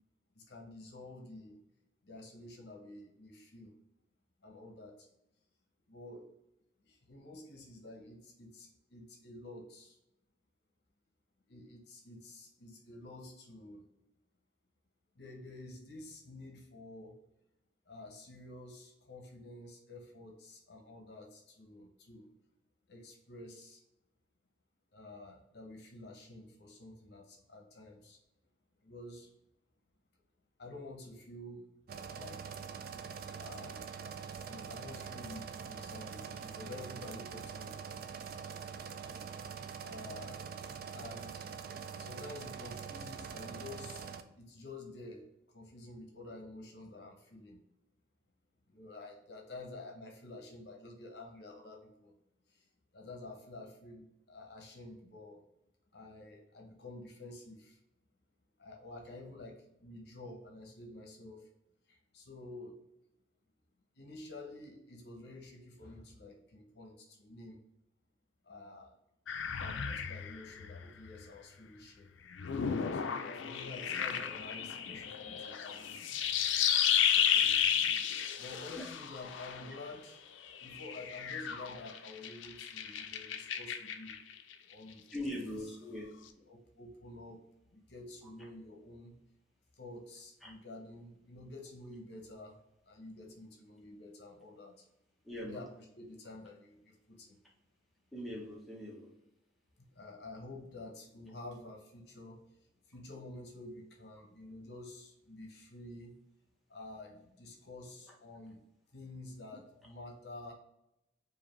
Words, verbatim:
It can dissolve the the isolation that we, we feel and all that. But in most cases, like it's it's it's a lot. It- It's it's it's a lot to there, there is this need for uh, serious confidence, efforts, and all that to to express uh, that we feel ashamed for something at, at times because I don't want to feel I don't feel it's a very valid person. Uh, and sometimes it confuses and just it's just there confusing with other emotions that I'm feeling. You know, like there are times that I might feel ashamed but I just get angry at other people. There are times I feel I feel uh, ashamed but I I become defensive. I, or I can even like withdraw and isolate myself. So initially it was very tricky for me to like pinpoint to name uh, that particular emotion that okay yes I was feeling shame. So for me that's that's the hardest emotion for me to actually separate. But honestly like I've learned before I, I'm just glad that I was able to you know, discuss with you on on Yeah, bro. this Yeah. op- open up, you get to know your own thoughts regarding, you know, get to know you better and you getting to know me better and all that. I Yeah, really bro. appreciate the time that you, you've put in. Same here, bro. Same here, bro. I, I hope that we'll have a future future moments where we can, you know, just be free, uh, discuss on things that matter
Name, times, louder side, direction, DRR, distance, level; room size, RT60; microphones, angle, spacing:
voice 1, 0.3-1.6 2.0-3.7 4.4-5.1 5.9-6.3 6.8-10.0 11.5-13.9 15.1-17.2 17.9-22.3 22.9-23.8 24.9-28.2 28.8-29.3 30.6-31.7 32.1-32.6 33.4-33.9 34.2-37.7 39.8-40.5 40.9-41.5 42.0-44.1 44.4-45.2 45.5-47.6 48.7-52.1 52.5-55.4 55.9-57.8 58.6-61.5 61.9-62.8 63.9-67.6 68.4-69.0 69.6-72.1 72.9-76.3 77.1-77.6 78.4-80.3 80.6-84.2 84.7-85.8 86.4-87.4 87.7-89.2 89.7-92.6 92.9-94.9 95.3-97.4 99.8-106.2 106.7-108.6 108.9-110.5, left 2 dB, 55° left, 1 dB, 0.9 m, -50 dB
sound 1, 31.9-44.2, right 6 dB, 50° right, 0.3 m, -44 dB
sound 2, 69.3-71.1 72.3-79.9 80.4-84.3, left 8 dB, 80° left, 0.4 m, -33 dB
voice 2, 85.1-86.1 90.4-90.5 95.3-95.6 98.1-99.1, left 1 dB, ahead, -4 dB, 0.9 m, -41 dB
4.8 x 2.6 x 3.1 m, 0.85 s
head